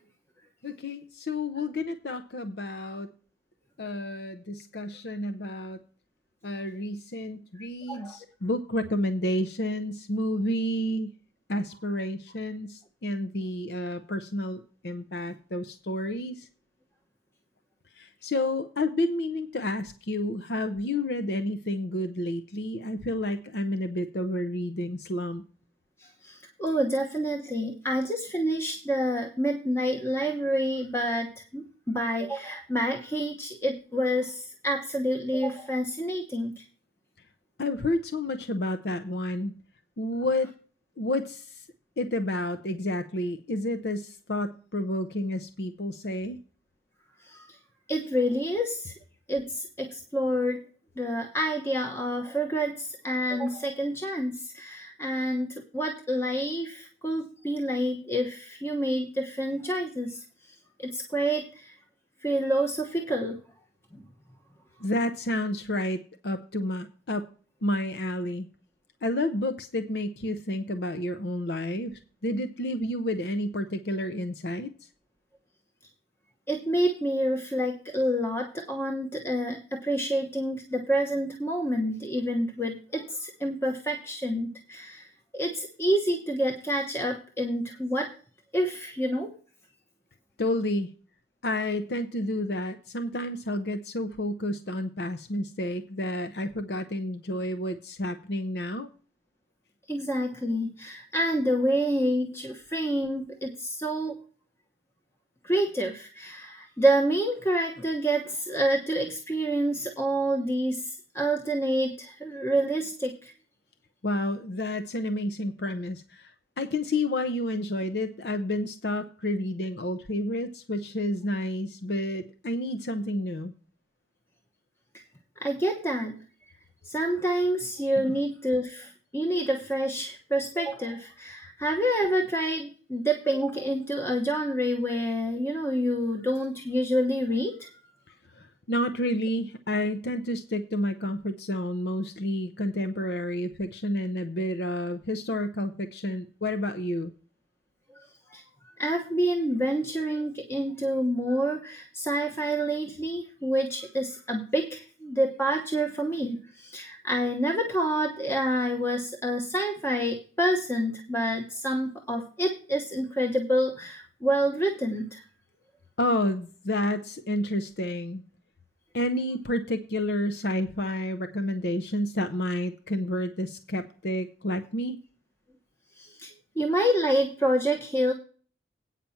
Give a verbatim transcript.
Okay, so we're gonna talk about a discussion about uh, recent reads, book recommendations, movie aspirations, and the uh, personal impact of stories. So I've been meaning to ask you, have you read anything good lately? I feel like I'm in a bit of a reading slump. Oh, definitely. I just finished The Midnight Library but by Mac H. It was absolutely fascinating. I've heard so much about that one. What what's it about exactly? Is it as thought-provoking as people say? It really is. It's explored the idea of regrets and second chance and what life could be like if you made different choices. It's quite philosophical. That sounds right up to my up my alley. I love books that make you think about your own life. Did it leave you with any particular insights? It made me reflect a lot on uh, appreciating the present moment, even with its imperfection. It's easy to get catch up in what if, you know. Totally. I tend to do that. Sometimes I'll get so focused on past mistake that I forgot to enjoy what's happening now. Exactly. And the way you frame it's so creative. The main character gets uh, to experience all these alternate realistic. Wow, that's an amazing premise. I can see why you enjoyed it. I've been stuck rereading old favorites, which is nice, but I need something new. I get that. Sometimes you need to f- you need a fresh perspective. Have you ever tried dipping into a genre where you know you don't usually read? Not really. I tend to stick to my comfort zone, mostly contemporary fiction and a bit of historical fiction. What about you? I've been venturing into more sci-fi lately, which is a big departure for me. I never thought I was a sci-fi person, but some of it is incredible well written. Oh, that's interesting. Any particular sci fi recommendations that might convert a skeptic like me? You might like Project Hill.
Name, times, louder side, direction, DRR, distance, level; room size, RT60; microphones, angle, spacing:
voice 1, 0.6-3.1 3.8-5.8 6.4-11.1 11.5-16.5 18.0-25.4 37.6-39.6 40.0-40.5 41.0-41.7 42.0-46.4 64.8-67.3 67.6-68.5 69.0-74.7 90.4-90.9 91.4-98.9 114.0-116.3 116.6-123.5 128.0-128.2 138.3-147.1 166.0-168.2 168.9-175.0, left 1 dB, 65° left, 9 dB, 0.7 m, -30 dB
voice 2, 7.9-8.2 26.0-36.6 47.2-47.6 47.9-48.9 49.3-50.7 51.0-61.7 62.2-63.4 63.9-64.0 76.5-88.1 88.5-89.3 99.9-104.1 105.4-113.3 125.4-126.2 126.8-137.8 147.9-148.0 148.3-148.4 148.8-165.2 176.0-178.1, right 1 dB, 15° left, 2 dB, 1.1 m, -28 dB
9.1 x 5.7 x 7.1 m, 0.39 s
head